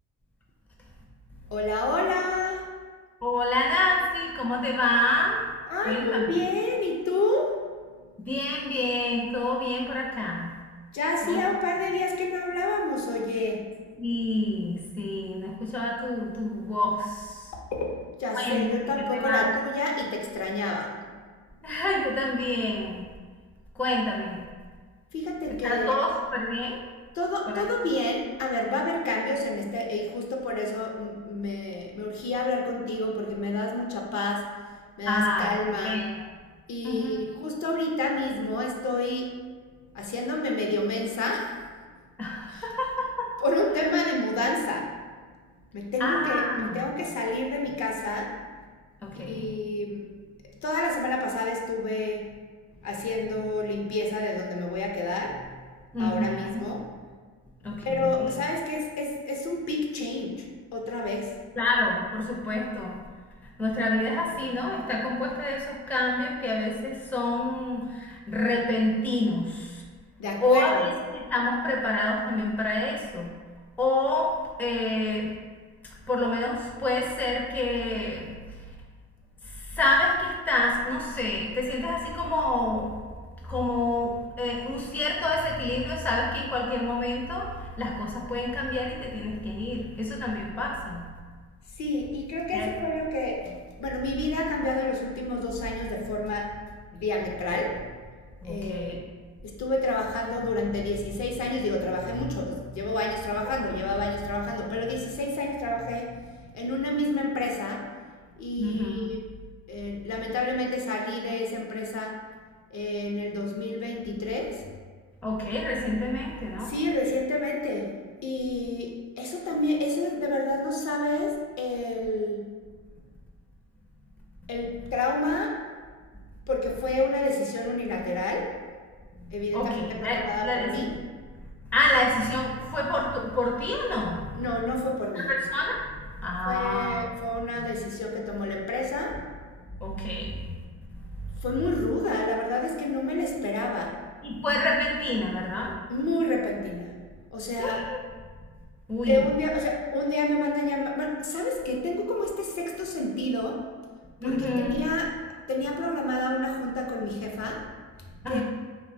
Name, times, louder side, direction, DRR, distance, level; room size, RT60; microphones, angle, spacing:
voice 1, 1.5-2.7 5.7-7.6 10.9-13.7 17.7-21.0 25.1-26.0 27.1-34.5 35.0-36.0 36.7-39.4 39.9-41.6 42.5-42.7 43.4-44.9 45.7-48.3 49.2-50.0 50.6-52.3 52.8-55.4 56.0-56.8 57.8-60.5 60.7-61.4 70.2-70.9 91.8-96.5 96.9-97.8 98.4-99.0 99.4-107.9 108.4-109.2 109.7-112.2 112.7-114.6 116.6-117.9 118.2-122.5 124.5-125.6 126.5-128.5 129.3-130.9 134.3-135.3 136.5-139.3 141.4-143.9 145.9-146.9 147.3-147.8 149.0-153.6 154.2-155.1 155.5-157.6 158.3-158.4, left 2 dB, 65° left, 0 dB, 0.5 m, -29 dB
voice 2, 3.2-5.4 5.9-6.3 8.2-10.5 11.2-11.5 14.0-17.5 18.3-18.7 19.1-19.5 21.6-23.0 23.8-24.4 25.6-26.8 27.5-27.7 35.1-36.2 36.8-37.2 42.2-43.3 46.0-46.9 49.0-49.5 55.9-56.6 57.6-58.3 61.6-63.0 63.6-69.8 70.4-73.3 73.8-75.3 76.1-78.3 79.4-83.0 83.4-91.0 92.5-92.7 98.4-99.0 108.6-109.1 115.2-116.7 129.2-130.9 131.7-134.4 135.1-135.8 136.2-137.0 137.5-137.7 139.7-140.7 141.0-141.4 144.2-145.7 147.6-148.0 148.9-149.2 154.2-154.8 158.2-158.4, left 2 dB, 5° left, -2 dB, 0.4 m, -28 dB
2.8 x 2.1 x 2.6 m, 1.5 s
cardioid pair, 90°, 30 cm